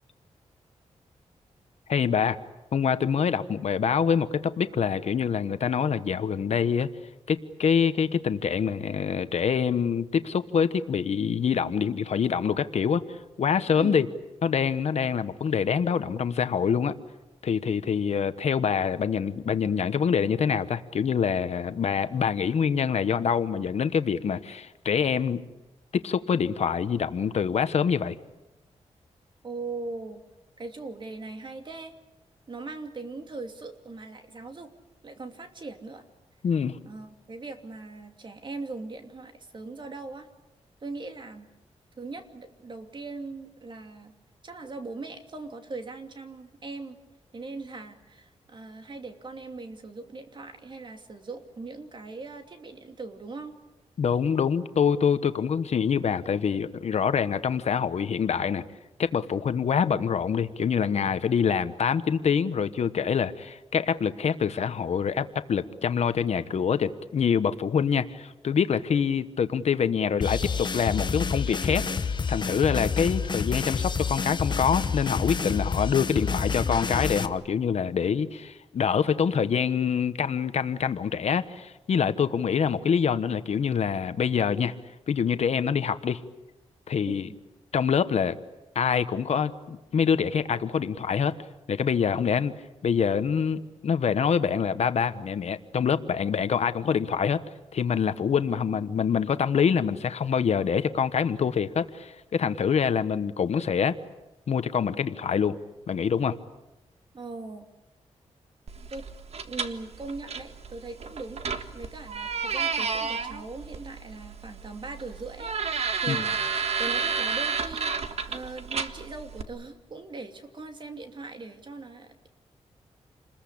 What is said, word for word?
Hey bà, hôm qua tôi mới đọc một bài báo với một cái topic là kiểu như là người ta nói là dạo gần đây á, cái cái cái cái tình trạng mà ờ, trẻ em tiếp xúc với thiết bị di động, điện điện thoại di động đồ các kiểu á, quá sớm đi, nó đang nó đang là một vấn đề đáng báo động trong xã hội luôn á. Thì thì thì ờ, theo bà bà nhìn bà nhìn nhận cái vấn đề này như thế nào ta? Kiểu như là bà bà nghĩ nguyên nhân là do đâu mà dẫn đến cái việc mà trẻ em tiếp xúc với điện thoại di động từ quá sớm như vậy? Ồ, cái chủ đề này hay thế. Nó mang tính thời sự mà lại giáo dục, lại còn phát triển nữa. Ừ. Ờ, cái việc mà trẻ em dùng điện thoại sớm do đâu á? Tôi nghĩ là thứ nhất đầu tiên là chắc là do bố mẹ không có thời gian chăm em, thế nên là ờ, hay để con em mình sử dụng điện thoại hay là sử dụng những cái ờ, thiết bị điện tử đúng không? Đúng đúng, tôi tôi tôi cũng có suy nghĩ như bà, tại vì rõ ràng là trong xã hội hiện đại nè, các bậc phụ huynh quá bận rộn đi, kiểu như là ngày phải đi làm tám chín tiếng, rồi chưa kể là các áp lực khác từ xã hội, rồi áp áp lực chăm lo cho nhà cửa cho nhiều bậc phụ huynh nha. Tôi biết là khi từ công ty về nhà rồi lại tiếp tục làm một cái công việc khác, thành thử ra là cái thời gian chăm sóc cho con cái không có, nên họ quyết định là họ đưa cái điện thoại cho con cái để họ kiểu như là để đỡ phải tốn thời gian canh canh canh bọn trẻ. Với lại tôi cũng nghĩ ra một cái lý do nữa là kiểu như là bây giờ nha, ví dụ như trẻ em nó đi học đi, thì trong lớp là ai cũng có, mấy đứa trẻ khác ai cũng có điện thoại hết. Để cái bây giờ ông để bây giờ nó về nó nói với bạn là ba ba mẹ mẹ trong lớp bạn bạn con ai cũng có điện thoại hết, thì mình là phụ huynh mà mình mình mình có tâm lý là mình sẽ không bao giờ để cho con cái mình thua thiệt hết. Cái thành thử ra là mình cũng sẽ mua cho con mình cái điện thoại luôn. Bạn nghĩ đúng không? Ồ, tôi ừ, công nhận đấy, tôi thấy cũng đúng. Với cả là thật ra thì con của cháu hiện tại là khoảng tầm ba tuổi rưỡi ấy. Ừ. Thì tôi nói thật là đôi khi ờ, chị dâu của tớ cũng để cho con xem điện thoại để cho nó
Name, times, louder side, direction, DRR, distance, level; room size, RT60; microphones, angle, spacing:
voice 1, 1.9-2.4 2.7-6.9 7.3-14.1 14.4-16.9 17.4-25.4 25.9-28.1 36.4-36.8 54.0-58.6 59.0-84.7 85.1-86.2 86.9-87.3 87.7-88.4 88.7-91.3 91.7-92.5 92.8-97.4 97.7-104.0 104.5-105.5 105.9-106.4 116.1-116.2, left 7 dB, 65° left, 12 dB, 1.2 m, -25 dB
voice 2, 29.4-30.2 30.6-31.9 32.5-34.7 35.0-36.0 36.8-40.3 40.8-41.5 42.0-44.1 44.4-47.0 47.3-53.5 87.1-87.4 98.3-98.9 107.1-107.7 108.9-109.1 109.4-111.4 111.7-115.5 116.0-122.3, right 3 dB, 40° right, 6 dB, 2.7 m, -40 dB
sound 1, 70.2-77.3, left 5 dB, 40° left, 1.2 m, -29 dB
sound 2, 108.7-119.4, right 5 dB, 60° right, 1.6 m, -31 dB
28.5 x 21.0 x 8.6 m, 1.0 s
wide cardioid pair, 125°, 12 cm